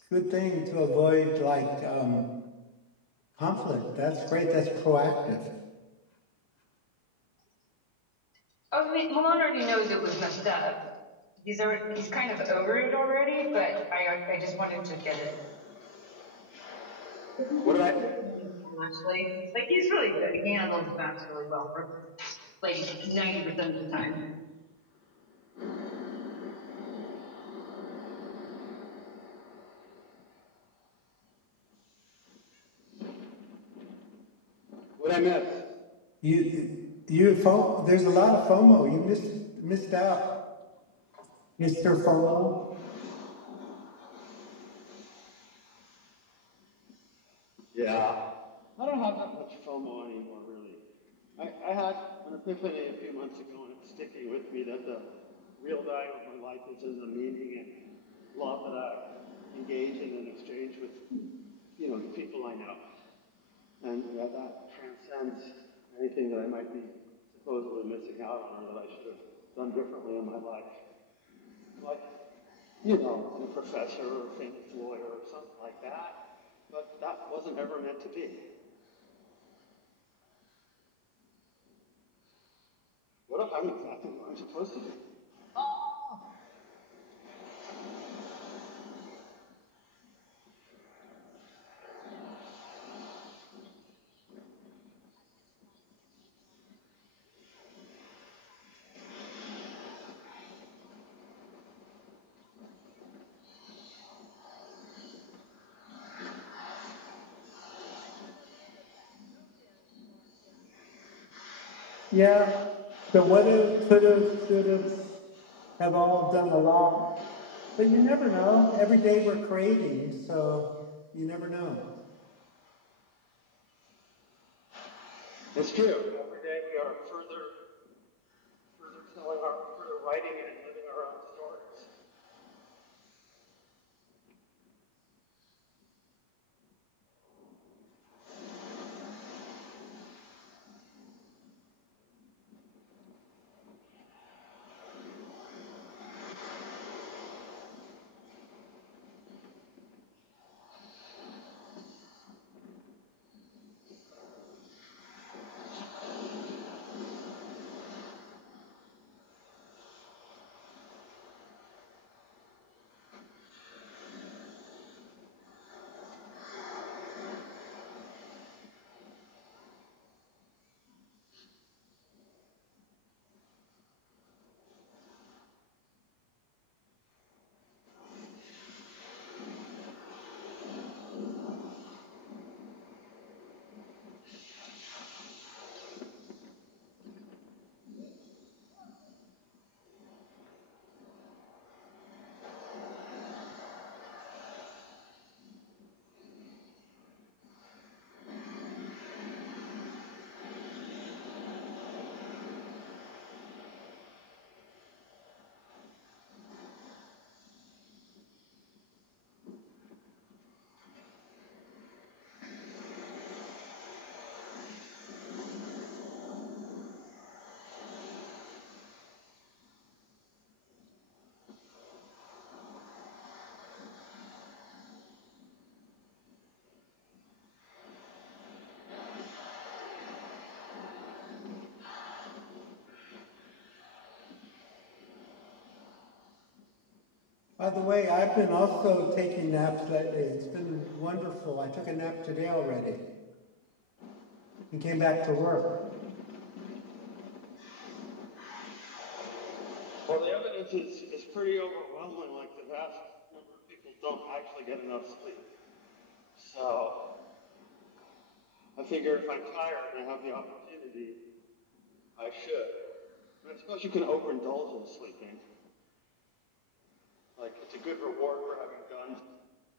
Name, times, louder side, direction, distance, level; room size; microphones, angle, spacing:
voice 1, 0.1-2.2 3.4-5.4 36.2-36.7 37.1-39.3 39.6-40.2 41.6-42.5 61.1-61.3 112.1-112.5 113.1-114.9 115.8-117.0 117.8-120.7 121.1-121.8 237.6-243.0 244.7-245.6, left 4 dB, 50° left, 3.1 m, -24 dB
voice 2, 8.7-10.7 11.4-15.3 17.4-17.8 18.3-19.3 19.5-21.9 22.2-22.3 22.6-24.2, left 2 dB, 30° left, 4.9 m, -29 dB
voice 3, 14.5-18.0 18.3-18.6 25.6-29.9 32.9-34.0 34.7-35.6 42.2-46.0 47.7-48.3 48.8-50.8 51.4-52.0 52.2-55.1 55.6-57.7 58.3-60.9 61.8-62.8 63.8-65.5 65.9-66.9 67.5-69.1 69.6-70.8 71.7-72.1 72.8-76.1 76.7-78.4 83.3-85.0 85.5-86.6 87.2-89.4 91.0-93.7 97.5-101.6 102.6-102.7 103.0-105.4 105.7-109.3 109.9-110.1 110.7-116.9 117.1-119.4 124.7-127.5 128.8-131.9 132.4-132.5 138.2-140.8 144.3-148.6 149.3-149.4 150.7-152.3 152.7-152.8 153.9-158.7 159.7-161.9 163.1-163.2 163.5-165.1 165.6-169.2 169.5-169.7 171.3-171.4 178.0-186.5 187.0-187.1 187.9-188.1 188.8-188.9 192.0-195.1 196.3-196.6 197.6-197.8 198.1-204.4 205.7-205.9 206.3-207.1 209.4-209.6 210.9-211.1 211.4-211.9 212.2-219.2 221.7-225.1 227.7-236.0 237.7-238.0 238.7-238.9 239.2-239.9 240.5-241.1 244.0-244.2 244.5-245.1 245.4-252.9 253.3-253.4 254.0-255.4 256.4-257.1 258.0-258.1 258.8-261.1 262.2-262.7 263.4-265.4 267.4-269.2, left 5 dB, 65° left, 2.6 m, -40 dB
27.5 x 27.0 x 4.6 m
omnidirectional pair, 3.4 m